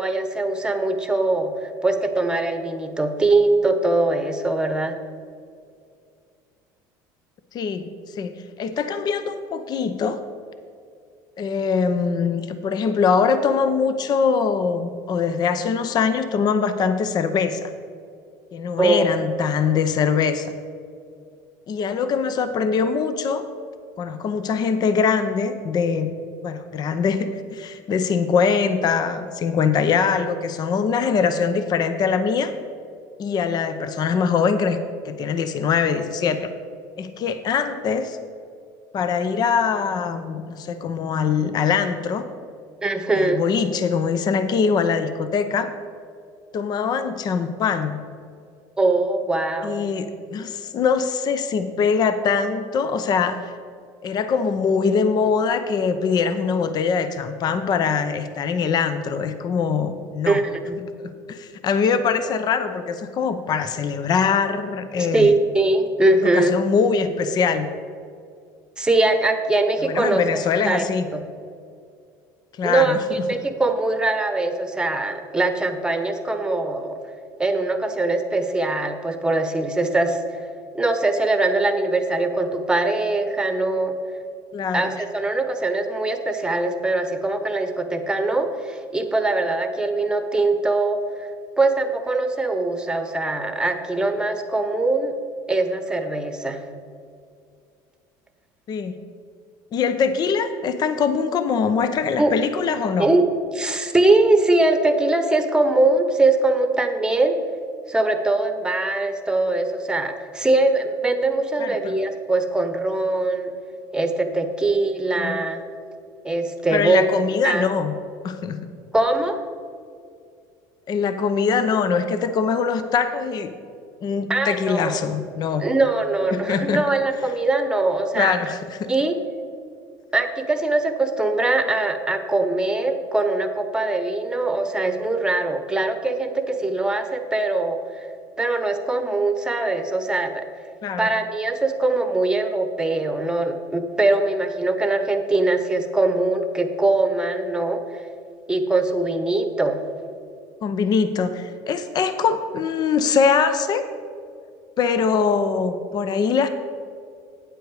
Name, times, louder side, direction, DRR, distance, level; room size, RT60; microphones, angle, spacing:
voice 1, 0.0-4.9 18.8-19.1 42.8-43.4 48.8-49.8 60.3-60.8 65.0-66.5 68.8-70.2 70.6-70.8 71.1-71.2 72.6-77.0 77.4-80.2 80.7-84.0 84.7-91.3 91.6-95.1 95.5-96.6 102.2-102.3 103.0-103.3 103.5-107.4 107.9-113.5 113.9-115.6 116.2-117.7 118.9-119.4 124.3-125.0 125.6-128.3 128.9-129.2 130.1-138.1 138.4-140.5 141.0-147.8 148.5-149.8, right 2 dB, 10° right, 7 dB, 1.1 m, -22 dB
voice 2, 7.5-10.2 11.4-17.7 18.5-20.5 21.7-23.4 24.0-26.1 26.4-32.5 33.2-34.8 35.0-36.5 37.0-38.2 38.9-42.3 43.2-45.7 46.5-48.0 49.6-53.5 54.0-60.4 61.0-65.3 66.2-67.7 69.8-71.0 72.6-73.0 84.5-84.9 98.7-99.0 99.7-103.1 111.6-111.9 115.2-115.4 116.7-117.9 118.2-118.6 120.9-123.5 124.0-125.7 126.3-126.8 128.2-128.9 140.8-141.1 150.6-153.8 154.8-156.5, left 6 dB, 45° left, 10 dB, 0.7 m, -22 dB
9.3 x 7.8 x 4.8 m, 2.3 s
supercardioid pair, 100°, 10 cm